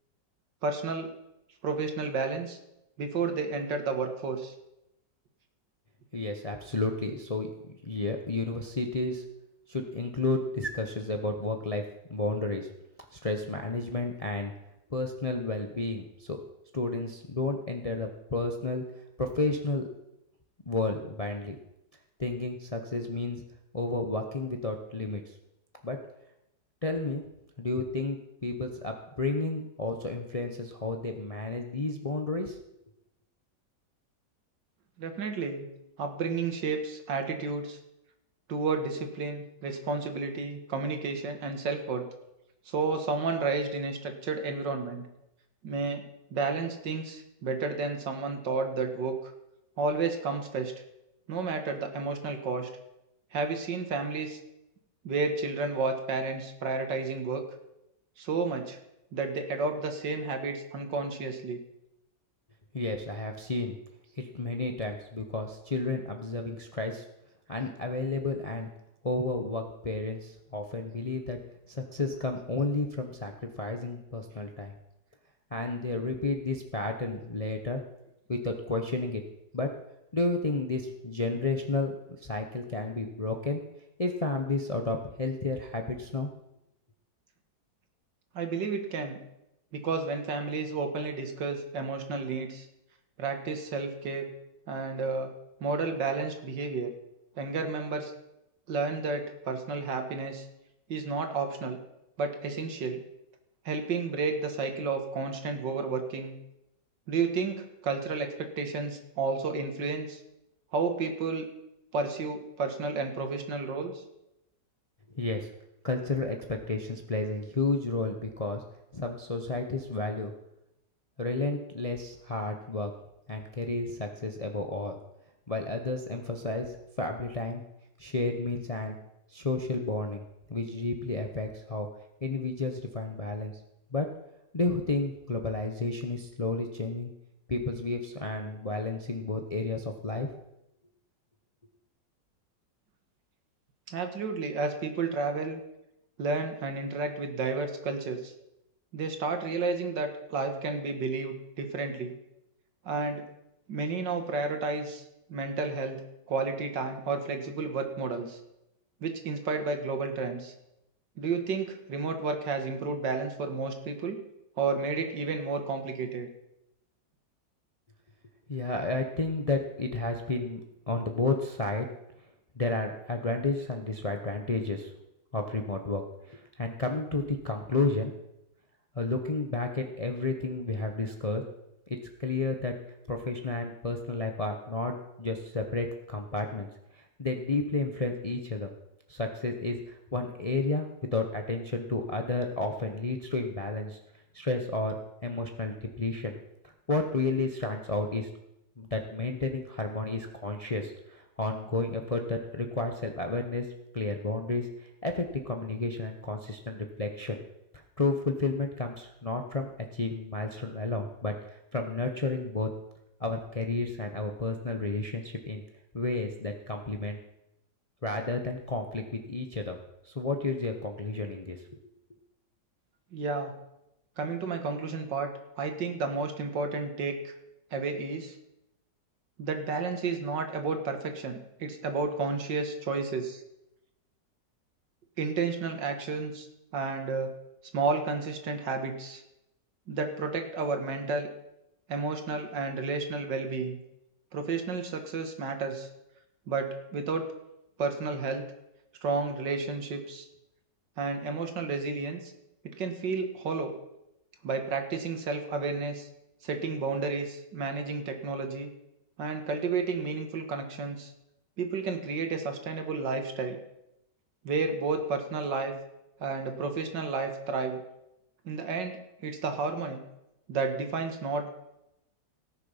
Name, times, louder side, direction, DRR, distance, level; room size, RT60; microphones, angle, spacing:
voice 1, 0.6-1.1 1.6-2.6 3.0-4.5 35.0-35.7 36.0-37.8 38.5-42.0 42.7-45.0 45.6-46.0 46.3-49.3 49.8-50.7 51.3-52.7 53.3-54.4 55.0-57.4 58.2-58.8 59.1-61.6 88.3-89.2 89.7-92.7 93.2-94.3 94.7-95.3 95.6-96.9 97.4-98.1 98.7-100.5 100.9-101.8 102.2-103.0 103.7-106.4 107.1-110.2 110.7-111.5 111.9-114.0 143.9-145.6 146.2-148.3 148.9-152.1 152.9-153.2 153.7-155.0 155.3-156.0 156.3-158.4 159.0-160.5 161.2-164.2 164.6-166.3 223.1-223.5 224.2-225.3 225.6-227.3 227.7-228.4 229.4-233.4 235.2-236.5 236.7-237.3 237.7-239.2 239.9-241.3 241.9-243.8 244.3-245.9 246.5-247.2 247.8-248.4 249.0-250.3 251.0-252.3 252.8-253.7 254.4-256.1 256.4-258.7 259.2-261.1 261.6-263.6 264.4-265.7 266.2-267.8 268.4-270.0 270.5-271.5, right 4 dB, 80° right, 6 dB, 2.1 m, -31 dB
voice 2, 6.1-7.5 7.8-9.2 9.7-11.8 12.1-12.7 13.1-14.5 14.9-16.4 16.7-18.8 19.2-19.9 20.7-21.6 22.2-23.4 23.7-25.2 25.8-26.0 26.8-27.2 27.6-32.6 62.7-63.8 64.2-67.0 67.5-68.7 69.0-71.4 71.7-74.7 75.5-77.8 78.3-79.2 79.5-79.7 80.1-81.9 82.2-83.6 84.0-86.3 115.1-115.5 115.8-118.6 118.9-120.3 121.2-122.9 123.3-125.0 125.5-127.6 128.0-129.0 129.3-130.2 130.5-131.9 132.2-133.5 133.9-134.1 134.5-137.1 137.5-140.3 168.5-170.6 170.9-171.9 172.6-174.9 175.3-176.0 176.3-178.1 178.9-181.4 181.9-182.7 183.0-186.7 186.9-188.7 189.1-190.9 191.1-194.0 194.3-196.3 196.9-198.3 198.8-203.7 203.9-207.4 207.7-212.7 213.2-215.6 215.9-217.2 218.0-219.8 220.0-221.6, left 3 dB, 30° left, 4 dB, 0.7 m, -31 dB
17.5 x 6.6 x 5.7 m, 0.86 s
omnidirectional pair, 1.9 m